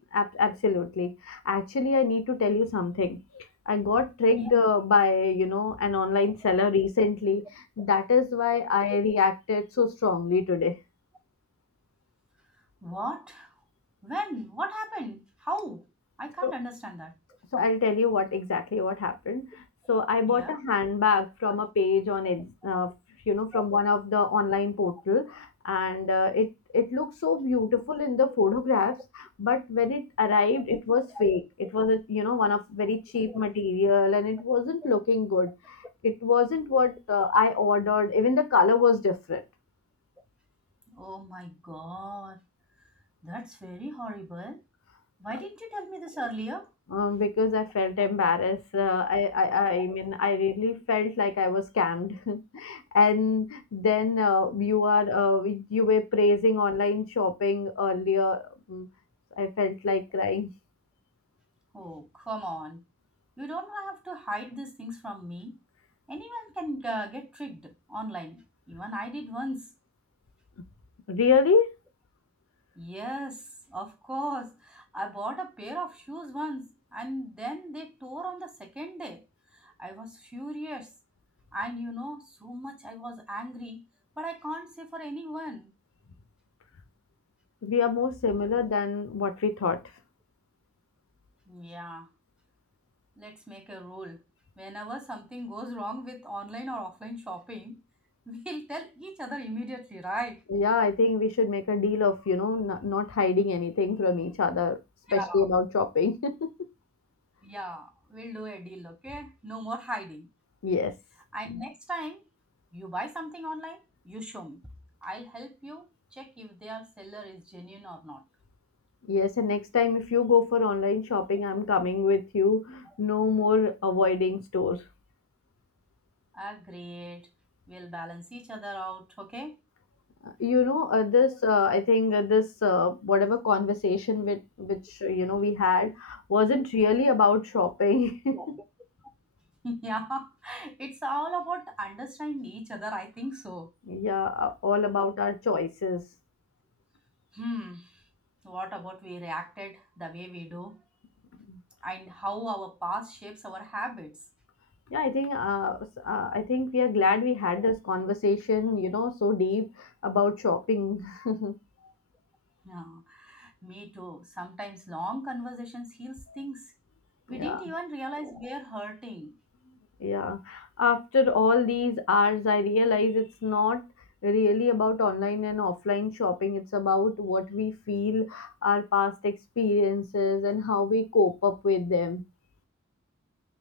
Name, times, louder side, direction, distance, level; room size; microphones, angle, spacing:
voice 1, 0.1-7.4 7.8-10.8 16.4-16.5 17.5-19.5 19.9-22.9 23.3-29.0 29.4-31.4 31.7-35.8 36.0-39.4 46.9-58.4 58.7-58.9 59.4-60.5 71.1-71.7 87.6-89.8 100.5-104.8 105.1-106.5 110.6-110.9 119.1-124.8 130.2-138.5 143.9-146.0 151.5-151.6 154.9-161.6 167.3-167.6 170.0-173.8 174.2-182.2, left 4 dB, 85° left, 0.5 m, -25 dB
voice 2, 12.8-13.5 14.0-15.9 16.2-17.1 20.3-20.6 22.2-22.3 23.5-23.6 30.7-30.8 31.1-31.3 32.2-32.3 33.3-33.5 38.0-38.1 40.9-42.4 43.2-44.6 45.2-46.7 48.8-49.1 49.5-50.0 61.7-62.8 63.4-65.6 66.1-69.7 72.8-79.3 79.5-80.9 81.5-83.8 84.2-85.7 91.5-92.1 93.2-94.2 94.6-97.8 98.3-100.4 105.1-105.5 107.4-110.3 111.3-112.2 112.7-114.7 115.0-118.2 126.3-127.3 127.7-129.6 135.8-135.9 138.3-138.5 139.6-143.7 147.3-147.9 148.4-150.8 151.8-154.2 157.6-157.7 162.6-166.6 167.3-169.4, right 1 dB, 5° right, 0.4 m, -37 dB
2.8 x 2.6 x 3.3 m
head